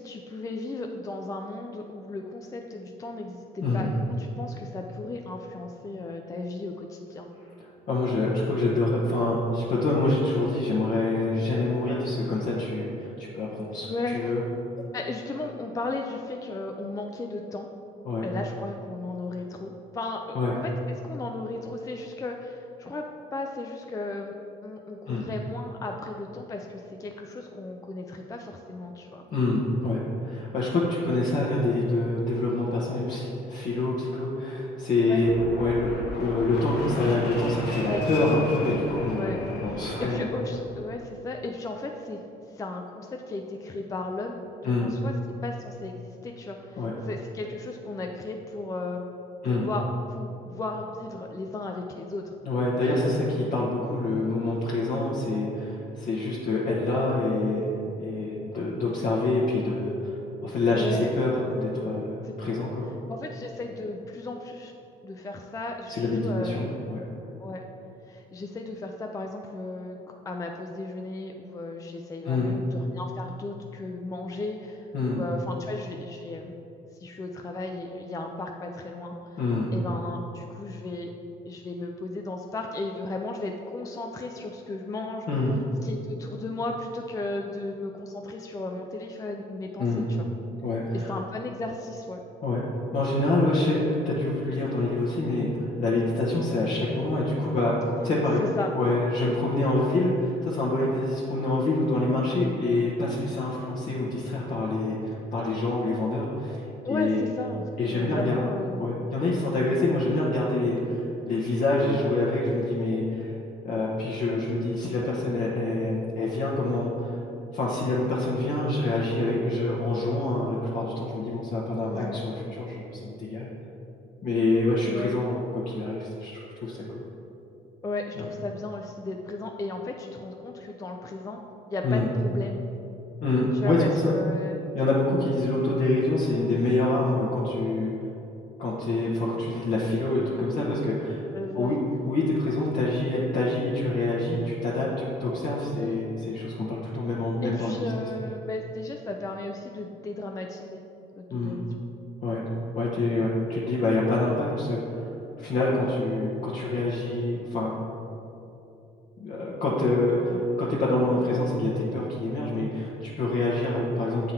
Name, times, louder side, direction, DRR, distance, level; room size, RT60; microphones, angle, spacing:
voice 1, 0.0-7.3 13.8-14.2 14.9-17.7 18.2-20.2 20.5-23.1 23.3-24.3 24.6-29.2 35.0-35.2 37.9-38.0 39.2-39.4 39.7-42.2 42.5-45.1 45.4-49.0 49.4-49.8 50.1-52.3 52.8-53.2 60.7-61.1 62.2-62.3 63.1-64.7 65.0-66.7 67.4-67.6 68.1-70.0 70.3-74.9 75.1-76.5 77.0-79.4 79.7-81.1 81.5-85.3 85.8-89.9 91.1-92.2 98.4-98.7 106.8-107.6 107.9-108.8 121.8-122.3 124.8-125.1 127.8-131.4 131.7-132.6 133.5-134.6 141.3-141.8 145.7-145.9 147.4-150.8 151.2-151.8 160.3-160.4 161.1-161.3, left 2 dB, 20° left, 2 dB, 0.4 m, -35 dB
voice 2, 3.6-3.9 7.9-14.4 18.0-18.3 20.3-20.5 25.1-25.3 29.3-35.9 36.2-39.3 39.6-40.3 44.6-44.9 46.8-46.9 49.4-49.7 52.4-57.7 58.0-60.2 60.4-62.9 65.9-67.0 72.2-72.6 74.9-75.2 79.4-79.7 85.3-85.6 89.8-90.1 90.6-91.1 92.4-92.6 92.9-98.4 98.7-106.6 106.9-107.2 107.8-108.4 108.8-113.3 113.6-117.2 117.5-123.5 124.2-126.8 128.2-128.3 131.8-132.1 133.2-134.1 134.7-137.9 138.6-141.3 141.5-141.8 142.1-147.9 151.3-151.6 152.2-152.4 152.7-155.1 155.4-157.7 159.2-164.3, left 2 dB, 50° left, -6 dB, 1.1 m, -26 dB
Fixed-wing aircraft airplane, 35.2-40.8, left 2 dB, 75° left, 1.1 m, -33 dB
7.8 x 3.8 x 4.3 m, 2.9 s
cardioid pair, 110°, 17 cm